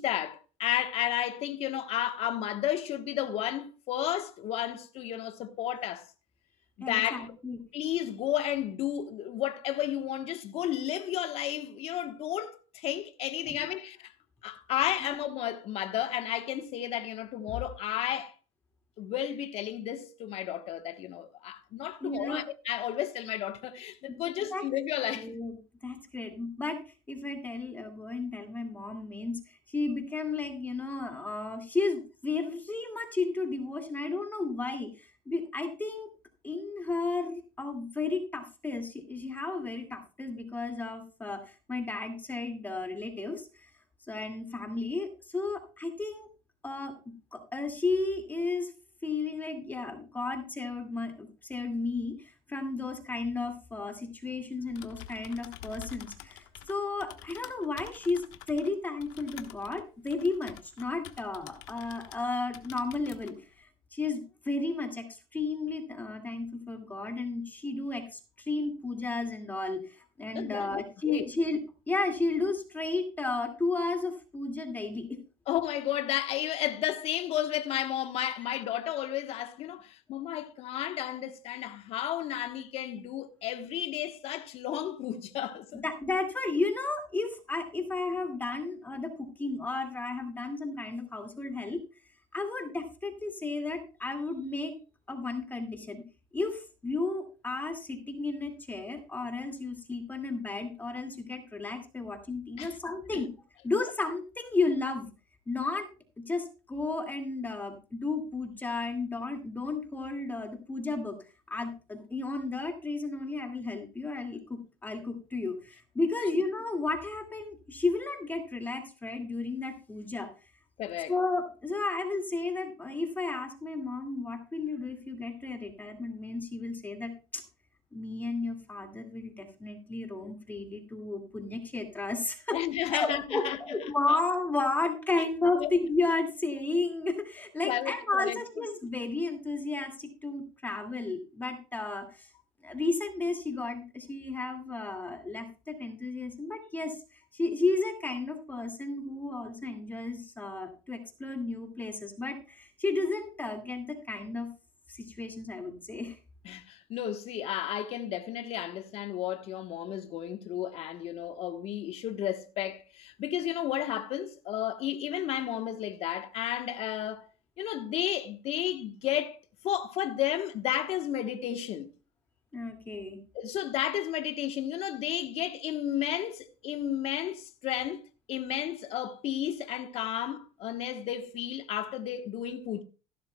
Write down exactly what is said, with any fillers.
that. And and I think, you know our, our mothers should be the one first ones to, you know support us, that Exactly. please go and do whatever you want, just go live your life, you know don't think anything. I mean, i I am a mo- mother, and I can say that, you know tomorrow I will be telling this to my daughter, that, you know I- not tomorrow, I Yeah, mean, I always tell my daughter that go just live your that's life. great. That's great. But if I tell, uh, go and tell my mom means she became like, you know, uh, she's very much into devotion. I don't know why. Be- I think in her a very tough test. She, she have a very tough test because of uh, my dad's side uh, relatives, so and family. So I think uh, g- uh, she is feeling like, yeah, God saved my saved me from those kind of uh, situations and those kind of persons. So I don't know why she's very thankful to God, very much, not uh, uh, uh, normal level. She is very much extremely uh, thankful for God, and she do extreme pujas and all. And uh, That's she great. she'll yeah she'll do straight uh, two hours of puja daily. Oh my God, that I, the same goes with my mom. My my daughter always asks, you know, Mama, I can't understand how Nani can do every day such long pujas. that that's why, you know, if i if i have done uh, the cooking, or I have done some kind of household help, I would definitely say that I would make a one condition: if you are sitting in a chair, or else you sleep on a bed, or else you get relaxed by watching TV or something, do something you love, not just go and uh, do puja, and don't don't hold uh, the puja book. I, on that reason only I will help you. I'll cook. I'll cook to you, because you know what happened. She will not get relaxed right during that puja. So, Correct. so I will say that uh, if I ask my mom, what will you do if you get a retirement? Means she will say that me and your father will definitely roam freely to Punya Kshetras. Mom, what kind of thing you are saying? Like, and Correct, also correct. she's very enthusiastic to travel, but uh, recent days she got she have uh, left that enthusiasm. But yes, she she's a kind of person who also enjoys uh, to explore new places, but she doesn't uh, get the kind of situations, I would say. No, see, I, I can definitely understand what your mom is going through, and you know, uh, we should respect, because you know what happens. Uh, e- even my mom is like that, and uh, you know, they they get, for for them, that is meditation. Okay. So that is meditation. You know, they get immense, immense strength, immense uh, peace and calmness they feel after they doing puja.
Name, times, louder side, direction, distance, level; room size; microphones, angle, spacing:
voice 1, 0.0-6.1 6.9-7.3 7.7-14.1 14.4-18.3 19.0-25.3 70.3-71.2 75.5-85.8 102.6-102.8 103.1-103.2 120.8-121.1 132.5-133.6 134.1-134.2 135.6-135.7 137.6-138.4 156.4-167.2 167.6-169.4 169.6-171.9 173.3-178.0 178.3-182.8, left 12 dB, 55° left, 1.1 m, -32 dB
voice 2, 6.8-7.6 13.5-13.6 22.0-22.4 24.1-24.2 24.5-24.6 25.1-25.5 25.8-26.8 27.1-29.4 29.7-36.1 36.4-43.7 44.1-46.3 46.6-48.7 49.0-71.6 71.9-75.2 85.7-91.8 92.3-94.7 95.1-96.0 96.3-103.3 103.6-105.1 105.5-105.9 106.2-111.2 111.5-120.3 121.1-127.4 127.9-132.6 132.9-142.3 142.6-154.5 154.9-156.2 172.5-173.2, left 3 dB, 15° left, 2.1 m, -33 dB
Typing, 54.6-62.3 62.5-63.4, left 12 dB, 80° left, 1.2 m, -48 dB
15.5 x 12.0 x 2.2 m
supercardioid pair, 110°, 12 cm